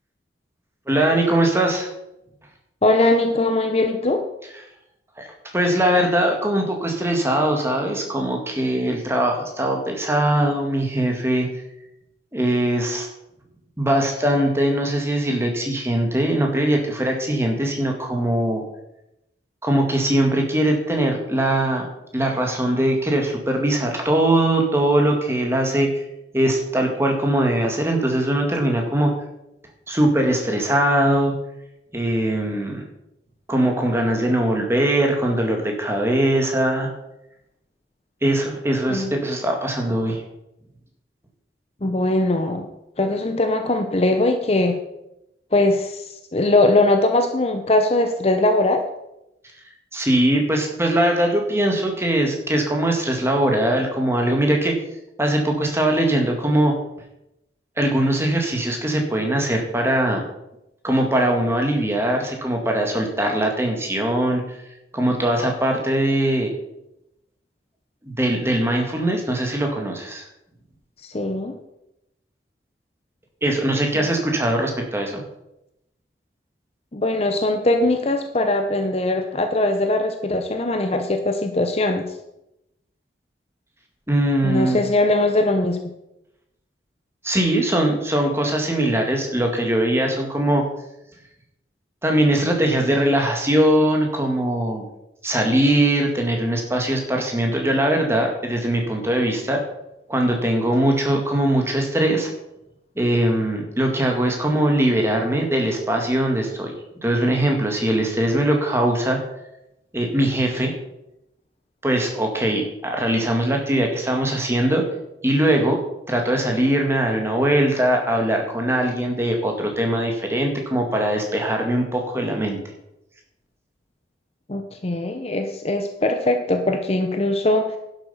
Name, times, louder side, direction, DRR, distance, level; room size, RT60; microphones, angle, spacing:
voice 1, 0.9-1.9 5.2-11.5 12.3-13.1 13.8-18.6 19.6-21.9 22.1-26.0 26.3-29.1 29.9-31.3 31.9-32.8 33.5-36.9 38.2-40.2 49.9-54.7 55.2-56.7 57.8-60.2 60.8-64.4 64.9-66.5 68.0-70.3 73.4-75.2 84.1-84.8 87.2-90.6 92.0-94.8 95.2-99.6 100.1-102.3 103.0-106.7 107.0-109.2 109.9-110.7 111.8-114.8 115.2-115.8 116.1-122.6, right 1 dB, 15° right, 2 dB, 2.0 m, -21 dB
voice 2, 2.8-4.3 38.9-39.1 41.8-42.7 43.0-44.8 45.5-48.8 71.0-71.6 73.9-74.1 76.9-82.1 84.4-85.8 124.5-127.8, left 2 dB, 35° left, 6 dB, 0.8 m, -21 dB
11.0 x 8.0 x 5.6 m, 0.87 s
head